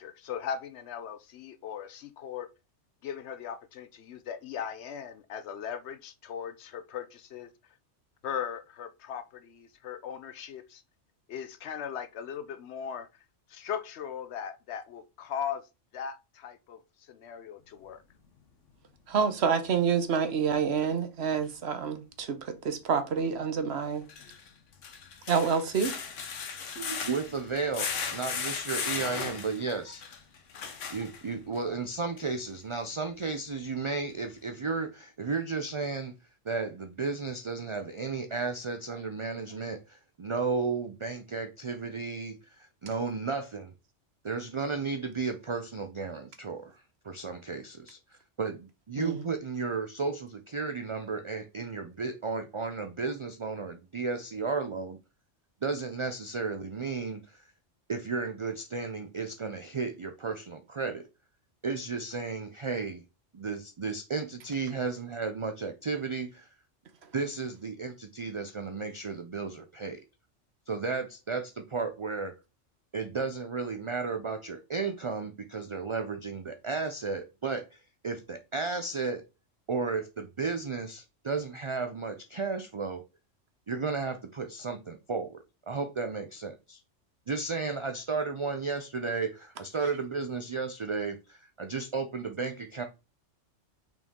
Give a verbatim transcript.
factor. So having an L L C or a C Corp, giving her the opportunity to use that E I N as a leverage towards her purchases, her her properties, her ownerships, is kind of like a little bit more structural that that will cause that type of scenario to work. Oh, so I can use my E I N as um, to put this property under my L L C? With a veil, not just your E I N, but yes. You, you well in some cases. Now some cases you may if, if you're if you're just saying that the business doesn't have any assets under management, no bank activity, no nothing, there's gonna need to be a personal guarantor for some cases. But you mm-hmm. putting your social security number in, in your bit on, on a business loan or a D S C R loan doesn't necessarily mean if you're in good standing, it's going to hit your personal credit. It's just saying, hey, this this entity hasn't had much activity. This is the entity that's going to make sure the bills are paid. So that's that's the part where it doesn't really matter about your income because they're leveraging the asset. But if the asset or if the business doesn't have much cash flow, you're going to have to put something forward. I hope that makes sense. Just saying, I started one yesterday. I started a business yesterday. I just opened a bank account.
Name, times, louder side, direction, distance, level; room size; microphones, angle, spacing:
voice 1, 0.0-2.5 3.0-7.5 8.2-10.8 11.3-13.1 13.5-15.6 15.9-16.8 17.1-18.0, left 8 dB, 70° left, 0.9 m, -38 dB
voice 2, 19.1-24.0 25.3-25.9 49.0-49.2, right 6 dB, 65° right, 1.1 m, -28 dB
sound 1, 21.4-21.5 24.0-31.6 32.2-32.3 32.7-32.8, left 6 dB, 90° left, 1.3 m, -37 dB
voice 3, 26.8-30.0 30.9-36.1 36.4-43.7 44.2-55.0 55.6-57.4 57.9-61.1 61.6-63.0 63.3-66.5 67.1-70.0 70.7-72.3 72.9-79.2 79.7-83.0 83.7-86.8 87.3-92.8, right 4 dB, 45° right, 0.4 m, -34 dB
5.9 x 4.4 x 3.6 m
omnidirectional pair, 1.2 m